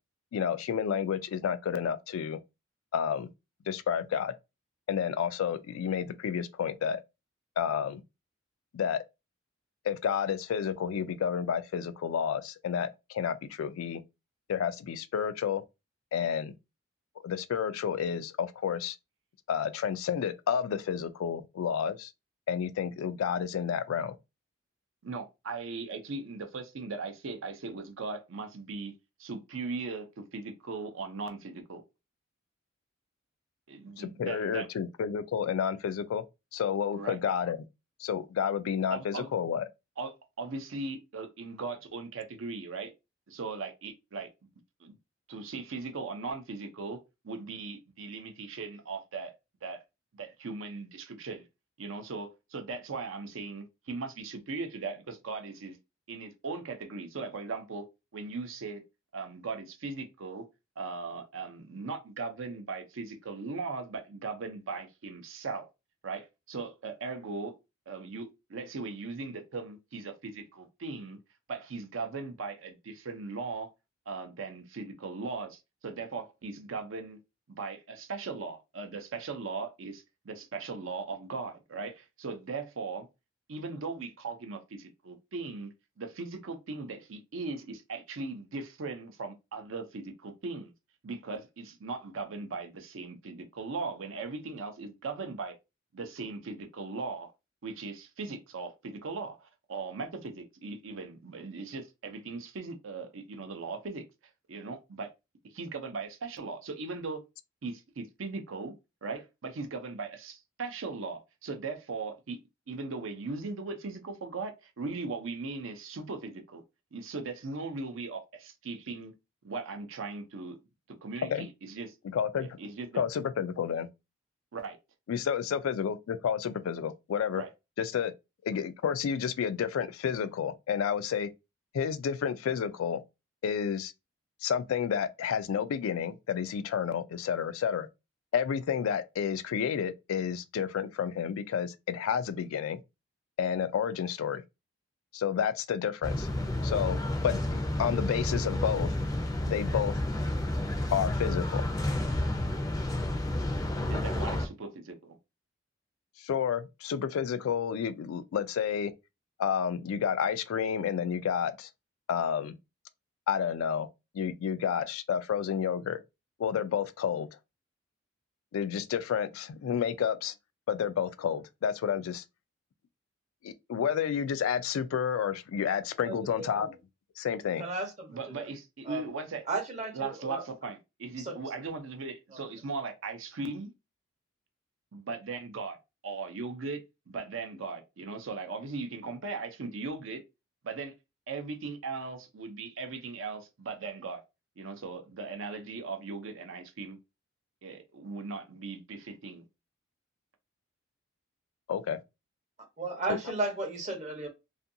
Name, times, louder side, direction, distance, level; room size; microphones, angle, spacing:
voice 1, 0.3-2.4 2.9-3.3 3.7-4.3 4.9-7.0 7.6-8.0 8.7-9.0 9.8-14.0 14.5-15.6 16.1-16.5 17.2-19.0 19.5-22.1 22.5-24.2 34.0-36.2 36.5-37.6 38.0-39.7 121.3-121.5 122.0-122.5 123.0-123.9 125.1-127.4 127.8-128.1 128.4-131.3 131.7-133.0 133.4-133.9 134.4-137.9 138.3-142.8 143.4-144.4 145.1-146.3 146.6-147.0 147.2-148.9 149.4-150.0 150.9-151.7 156.2-158.9 159.4-161.7 162.1-162.6 163.3-163.9 164.1-166.0 166.4-167.3 168.5-170.3 170.7-172.2 173.4-176.7 177.2-177.6 201.7-202.0 203.1-203.2, left 8 dB, 85° left, 0.3 m, -30 dB
voice 2, 25.0-28.9 29.2-31.8 33.7-34.7 36.9-37.2 38.9-39.3 40.0-40.1 40.4-42.9 43.3-44.3 44.8-45.0 45.3-47.0 47.2-49.3 49.6-49.8 50.2-51.4 51.8-55.8 56.1-57.9 58.1-58.8 59.1-60.4 60.8-65.7 66.0-67.5 67.9-71.2 71.5-73.7 74.1-77.2 77.5-83.1 83.5-85.7 86.0-90.7 91.0-95.5 95.9-97.3 97.6-104.0 104.5-105.1 105.5-107.2 107.6-108.7 109.0-112.4 112.7-116.6 116.9-119.1 119.4-120.6 121.0-122.0 122.6-123.0 124.5-124.8 127.3-127.5 153.8-155.2 178.1-179.4 179.9-183.7 184.9-185.8 186.0-186.8 187.1-190.2 190.6-190.9 191.3-194.2 194.6-197.0 197.6-199.4, right 4 dB, 70° right, 0.6 m, -38 dB
Ambience - Train Station - Outside, 146.0-154.5, left 1 dB, 15° left, 0.4 m, -30 dB
voice 3, 176.0-176.7 177.6-178.5 178.8-179.1 179.5-180.4 181.2-181.4 182.3-182.4 202.8-204.3, right 2 dB, 35° right, 0.7 m, -35 dB
2.6 x 2.5 x 2.6 m
head